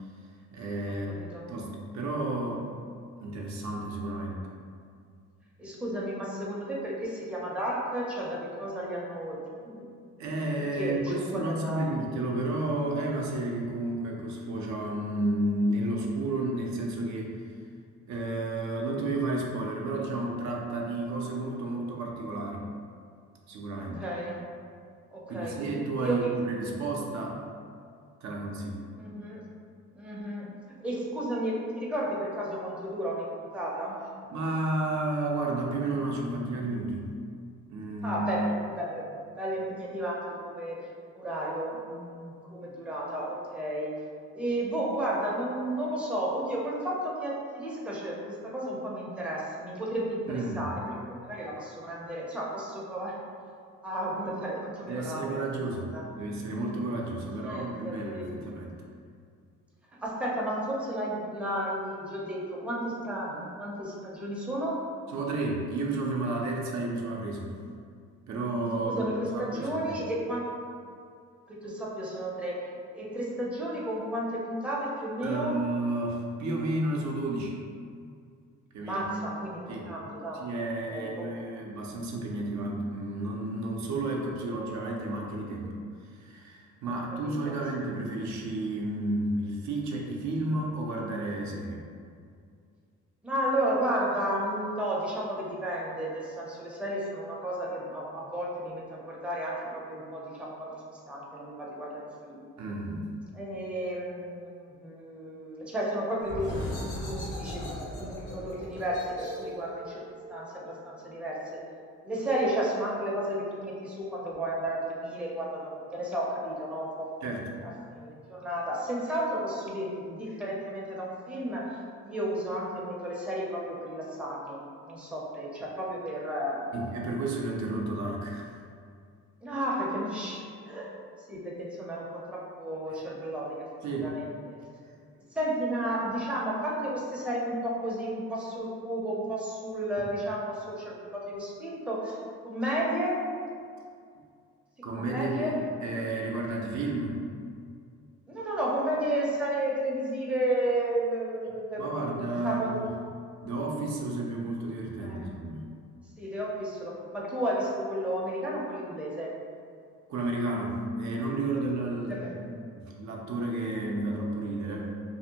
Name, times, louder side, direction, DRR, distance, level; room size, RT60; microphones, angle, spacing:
voice 1, 0.5-2.7 3.2-4.4 10.2-17.3 18.1-22.6 23.5-24.0 25.3-27.4 28.2-28.9 34.3-37.1 37.7-38.2 50.3-50.7 54.9-58.7 65.1-67.5 68.3-69.0 69.3-69.9 75.2-77.5 78.7-79.1 79.7-80.0 80.3-85.7 86.2-91.8 102.6-103.0 117.2-117.5 126.7-128.5 133.8-134.2 140.0-140.1 144.8-147.2 151.8-152.9 153.4-155.7 160.1-164.9, right 2 dB, 70° right, -1 dB, 0.5 m, -32 dB
voice 2, 1.0-1.5 5.6-9.9 10.6-11.9 23.8-24.4 25.1-25.6 26.0-26.4 29.0-29.4 30.0-30.5 30.8-34.0 38.0-40.9 41.1-44.0 44.3-50.8 51.1-53.2 53.8-55.6 55.9-56.0 57.3-58.4 59.9-64.9 68.8-70.5 71.5-75.6 78.8-80.4 80.9-81.2 86.9-87.0 87.2-87.6 93.2-102.4 103.3-110.0 110.3-111.6 112.0-117.1 117.5-121.8 122.0-126.7 129.4-133.7 134.0-134.6 135.3-143.2 145.0-145.6 148.3-152.8 155.0-155.2 156.2-159.3 162.0-162.4, right 1 dB, 5° right, -5 dB, 0.5 m, -33 dB
sound 1, 106.2-111.6, equal, 80° left, 0.9 m, -38 dB
2.6 x 2.0 x 2.8 m, 2.2 s
cardioid pair, 90°, 30 cm